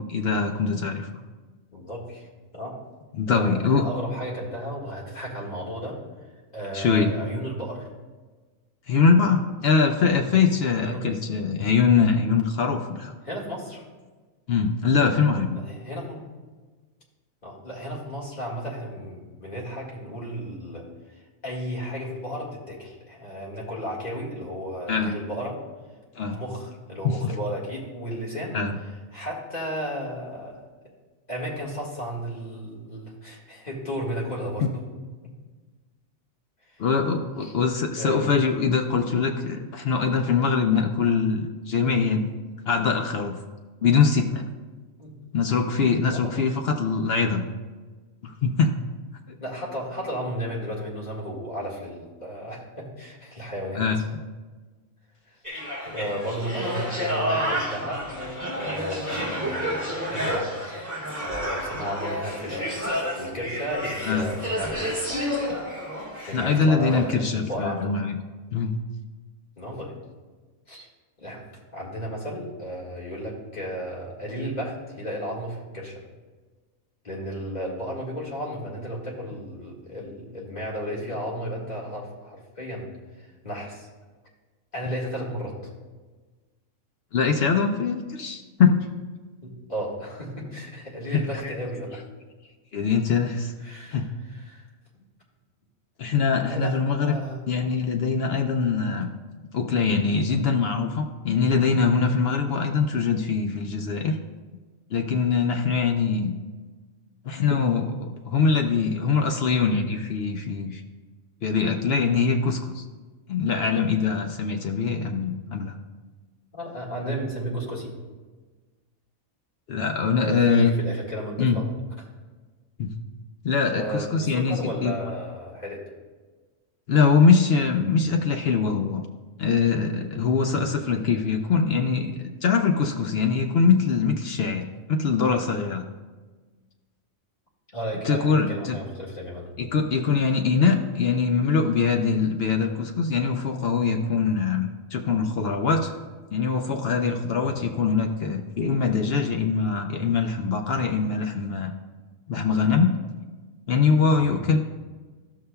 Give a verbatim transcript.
إذا كنت تعرفه. الضبي. اه. ضوي هو. اغرب حاجه اكلتها وهتضحك على الموضوع ده. شوي. آه عيون البقر. عيون البقر آه ف- فايت آه، هنا أكلت آه، عيون عيون الخروف بالحق. هنا في مصر. مم. لا في المغرب. لا هنا في اه لا هنا في مصر عامه احنا بن- بنضحك نقول اي حاجه في البقره بتتاكل. احنا بناكل العكاوي اللي هو ديل آه. البقره، آه. المخ اللي هو مخ البقره اكيد، واللسان. آه. حتى اماكن خاصه عند ال... التور بناكلها برضه. وسأفاجئ إذا قلت لك نحن أيضا في المغرب نأكل جميع أعضاء الخروف بدون استثناء. نترك فيه نترك اه. فيه فقط العظام. لا حتى حتى العظم بنعمل دلوقتي منه زمج وعلف لل الحيوانات. آه. آه برضو من أغرب الأكلات اللي أنا أكلتها آه الفراخ. آه بيسموها عندهم هنا فيشة، والكرشة اللي هي آه. فراخ. نحن يعني أيضا بيطلع لدينا لنا الكرشة في البقرة عندهم. المغرب. مم. لا والله. إحنا عندنا مثل آه يقول لك آه قليل البخت يلاقي العظمة في الكرشة. لأن ال- البقر ما بياكلش عظم، فإن أنت لو بتاكل ال- ال- المعدة ولقيت فيها عظمة يبقى أنت حرف حرفيا نحس. أنا لقيتها ثلاث مرات. ليس عضوا في الكرش. اه. قليل البخت قوي اه. يعني أنت نحس. احنا احنا في لا المغرب آه. يعني لدينا ايضا آه، اكله يعني جدا معروفه، يعني لدينا هنا في المغرب وايضا توجد في في الجزائر. لكن نحن يعني نحن هم الذي هم الاصليون يعني في في في هذه الاكله، يعني هي الكسكس. يعني لا اعلم اذا سمعت به ام ام لا. آه، عندنا بنسميه كسكسي. لا هنا آه في آه، في الاخر كده بنضيف لها. مم. لا آه كسكس يعني بالسكر ولا حادق؟ لا هو مش مش أكلة حلوة هو. آه، هو سأصف لك كيف يكون. يعني تعرف الكسكس يعني يكون مثل مثل الشعير، مثل الذرة صغيرة. اه كده احنا تكون بنتكلم عن ت- حاجه مختلفه تماما. يكون يكون يعني إناء يعني مملوء بهذه ال- بهذا الكسكس يعني، وفوقه يكون آه، تكون الخضروات. يعني وفوق هذه الخضروات يكون هناك آه، يا إما دجاج يا إما يا إما لحم بقر يا إما لحم لحم غنم. يعني هو يؤكل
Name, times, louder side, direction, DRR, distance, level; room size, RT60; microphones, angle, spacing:
voice 1, 0.1-1.1 3.2-3.8 6.7-7.1 8.9-13.1 14.5-15.6 24.9-25.1 26.2-26.4 27.0-27.3 28.5-28.8 36.8-42.2 42.7-43.4 43.8-44.4 45.3-47.5 48.2-48.7 53.8-54.0 64.0-64.3 66.3-68.2 68.5-68.8 87.1-88.9 91.1-91.5 92.7-93.5 93.9-94.1 96.0-97.2 97.5-99.1 99.5-104.2 104.9-106.4 107.3-110.8 111.4-112.9 113.3-115.7 119.7-120.7 121.4-121.6 122.8-122.9 123.4-124.9 126.9-129.0 129.4-135.8 138.0-138.8 139.6-145.9 146.3-151.7 152.3-153.0 153.7-154.6, left 5 dB, 65° left, 4 dB, 0.6 m, -23 dB
voice 2, 1.7-2.3 2.5-2.8 3.3-6.0 6.5-7.9 10.8-11.0 13.2-13.9 15.5-16.2 17.4-25.6 26.3-28.6 29.1-30.6 31.3-34.8 35.2-35.3 36.7-36.8 37.4-37.5 37.9-38.3 45.0-45.1 46.0-46.4 49.4-54.0 55.3-55.4 55.8-58.0 58.5-60.5 61.2-62.7 63.2-65.3 66.3-67.9 69.6-70.0 70.7-70.9 71.2-76.0 77.0-82.9 83.2-83.9 84.7-85.6 89.4-92.0 93.6-94.7 96.4-96.8 97.0-97.8 102.3-102.5 115.2-115.5 116.5-117.9 120.1-121.7 122.0-122.1 123.7-125.8 130.4-130.6 137.7-139.5 147.4-147.5 154.2-154.4, equal, 30° left, -4 dB, 1.7 m, -34 dB
sound 1, 55.4-66.6 66.9-67.1, equal, 10° right, 2.2 m, -30 dB
12.5 x 6.7 x 2.2 m, 1.3 s
omnidirectional pair, 1.4 m